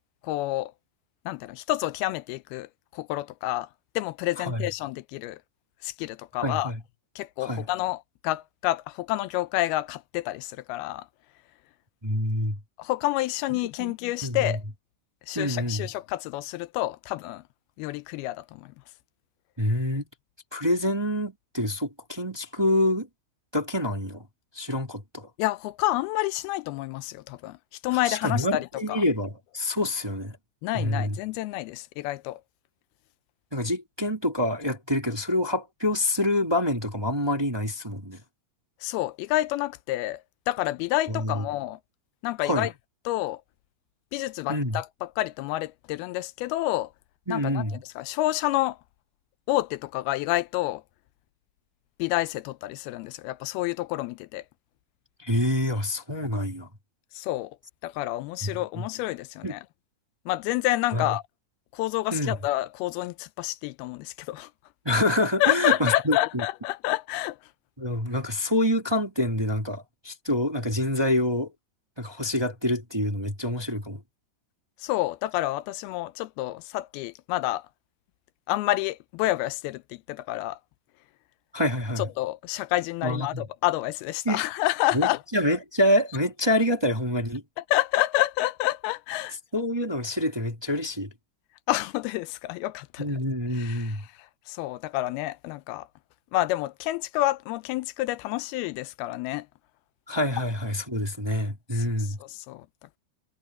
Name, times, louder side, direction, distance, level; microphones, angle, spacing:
voice 1, 0.2-0.7 1.3-2.7 2.9-3.7 4.0-5.4 5.8-6.7 7.2-11.1 12.8-14.6 15.3-17.4 17.8-18.7 25.4-27.6 27.8-29.0 30.6-32.4 38.8-41.8 42.2-42.7 43.1-43.4 44.1-46.9 47.3-47.6 48.0-48.8 49.5-50.8 52.0-54.4 57.1-57.5 57.8-59.6 60.3-61.2 61.7-64.5 65.4-67.4 74.8-77.7 78.5-80.6 82.0-85.2 87.7-89.3 91.7-93.1 93.6-94.0 94.5-95.9 96.3-99.5 101.7-102.7, left 16 dB, 85° left, 2.5 m, -29 dB
voice 2, 4.4-4.7 6.4-6.8 7.4-7.7 12.0-12.6 13.5-13.9 14.2-14.6 15.3-15.9 19.6-20.1 20.5-23.1 23.5-24.3 24.5-25.3 28.0-30.4 30.7-31.2 33.5-38.2 41.1-41.5 42.4-42.7 44.5-44.8 47.3-47.8 55.2-56.7 58.4-58.9 59.4-59.5 60.9-61.2 62.1-62.4 64.8-66.4 67.8-71.5 72.0-74.0 81.5-82.1 83.0-83.4 84.2-84.4 84.9-87.4 89.5-91.1 93.0-94.0 100.1-102.2, left 1 dB, 10° right, 1.9 m, -27 dB
omnidirectional pair, 4.5 m